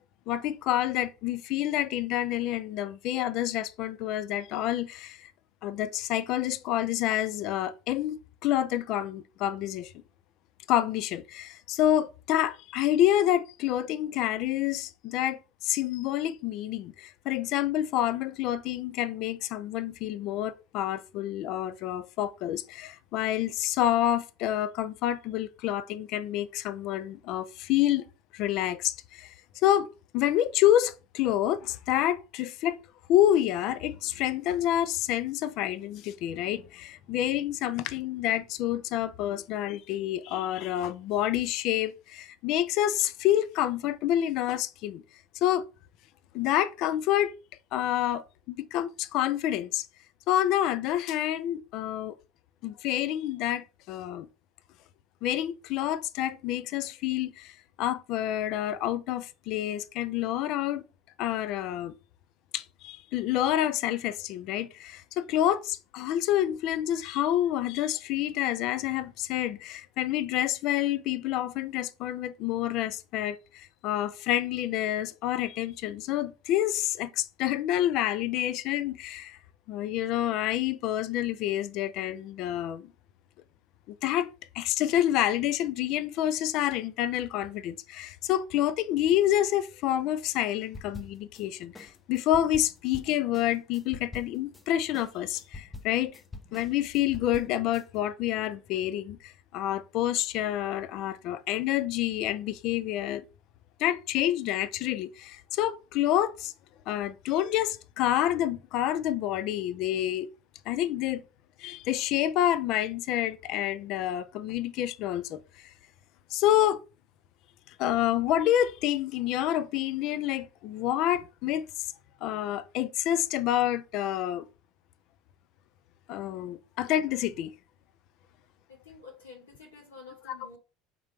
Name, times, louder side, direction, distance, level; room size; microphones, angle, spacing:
voice 1, 0.3-5.3 5.6-9.9 10.7-28.1 28.3-29.3 29.6-29.9 30.1-32.8 33.1-45.0 45.4-45.6 46.3-47.4 47.7-49.9 50.3-52.1 52.6-54.3 55.2-60.8 61.2-61.9 62.5-79.4 79.7-82.9 83.9-84.3 84.5-96.2 96.5-103.2 103.8-106.5 106.9-110.3 110.7-111.2 111.6-115.4 116.3-116.8 117.8-121.7 122.2-124.5 126.1-127.5 130.3-130.4, left 12 dB, 55° left, 0.4 m, -28 dB
sound 1, 90.7-91.4 91.7-94.6 94.9-97.8, left 2 dB, 15° left, 0.6 m, -45 dB
voice 2, 128.7-130.6, left 4 dB, 85° left, 1.5 m, -49 dB
3.7 x 3.0 x 3.0 m
figure-of-eight pair, 70°, 0 cm